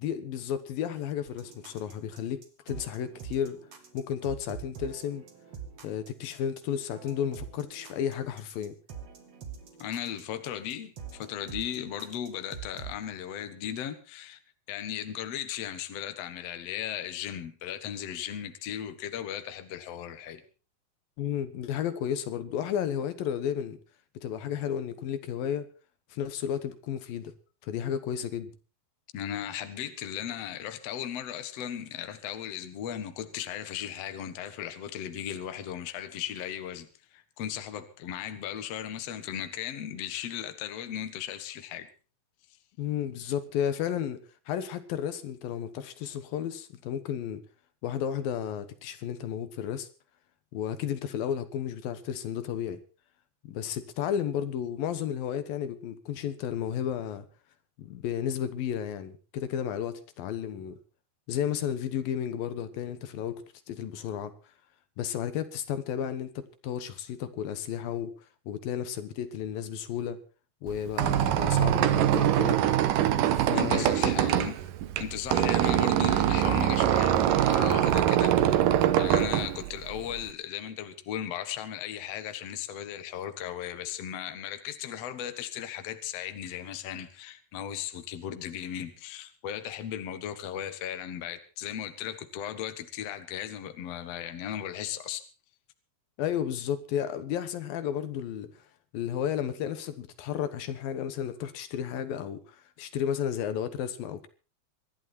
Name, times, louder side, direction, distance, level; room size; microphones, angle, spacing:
voice 1, 0.0-3.6 3.9-5.3 5.8-8.7 21.2-23.8 24.1-25.7 26.1-27.3 27.6-28.5 42.8-44.2 44.5-47.4 47.8-49.9 50.5-52.8 53.4-57.3 57.8-60.8 61.3-64.3 65.0-68.1 68.5-70.2 70.6-72.6 73.3-73.8 75.7-75.9 96.2-98.5 98.9-104.3, left 9 dB, 75° left, 2.9 m, -33 dB
sound 1, 1.3-13.0, right 7 dB, 45° right, 3.4 m, -45 dB
voice 2, 9.8-14.4 14.7-20.4 29.1-41.9 73.5-74.6 75.0-78.6 79.0-95.2, left 10 dB, 55° left, 2.2 m, -36 dB
Squeak, 70.7-80.3, right 11 dB, 70° right, 2.5 m, -24 dB
25.0 x 11.5 x 4.4 m
omnidirectional pair, 4.2 m